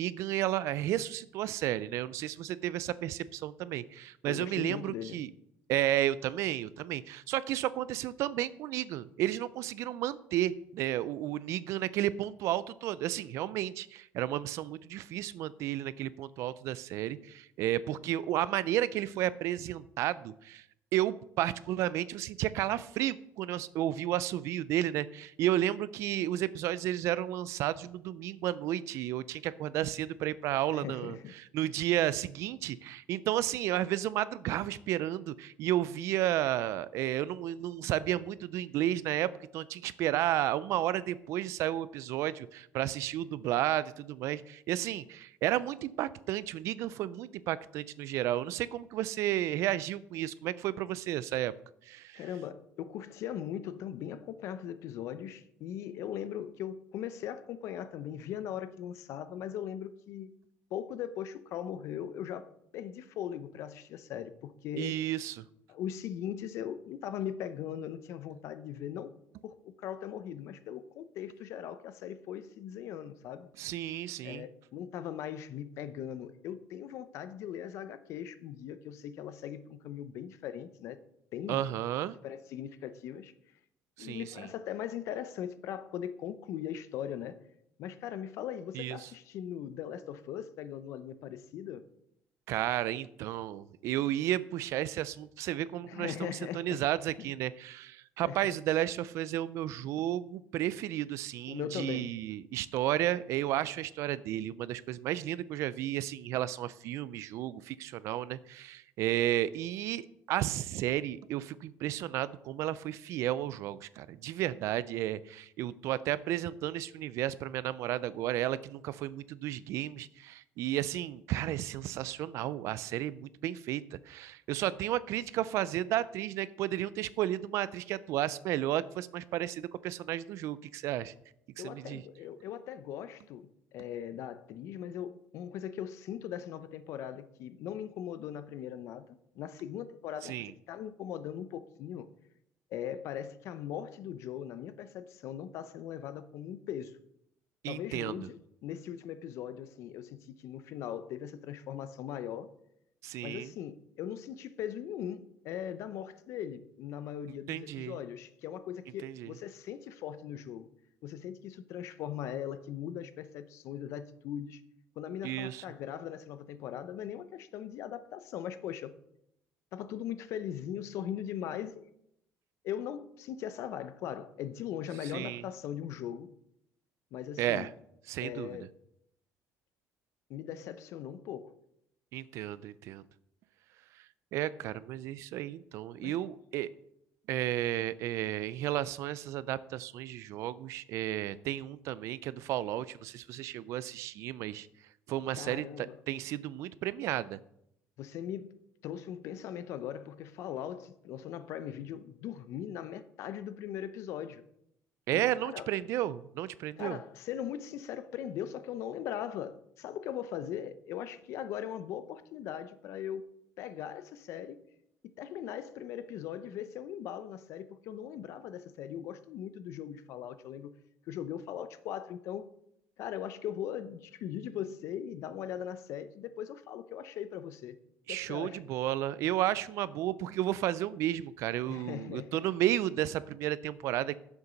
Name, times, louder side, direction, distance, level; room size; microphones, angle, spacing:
voice 1, 0.0-5.3 5.7-20.6 20.9-51.5 51.9-52.2 64.8-65.4 73.6-74.5 81.5-82.2 84.0-84.5 88.7-89.1 92.5-131.1 131.6-132.0 140.2-140.5 147.6-148.2 153.0-153.5 157.5-158.0 159.0-159.3 165.2-165.6 175.1-175.4 177.4-177.7 178.1-178.6 182.1-183.0 184.3-186.7 187.3-194.7 195.1-197.4 205.1-207.0 228.1-234.2, right 13 dB, 70° right, 0.4 m, -32 dB
voice 2, 4.3-5.3 30.7-31.4 52.2-60.3 60.7-65.0 65.7-69.1 69.4-73.5 74.2-81.0 81.3-81.7 82.1-83.3 84.0-87.3 87.8-91.8 95.9-96.9 97.2-97.3 98.2-98.6 101.5-102.1 131.6-139.0 139.4-140.4 140.7-142.1 142.7-147.0 147.7-152.5 153.2-160.7 161.0-164.6 165.0-168.9 169.7-171.8 172.6-176.3 177.1-177.7 178.2-178.7 180.3-181.5 186.0-186.2 195.3-196.0 198.0-198.6 198.8-204.4 205.1-205.7 206.8-213.2 213.6-214.6 215.2-220.7 221.1-222.5 223.0-227.8 228.1-228.6 231.7-232.4, left 10 dB, 70° left, 0.6 m, -40 dB
7.1 x 6.7 x 5.1 m
cardioid pair, 140°, 5 cm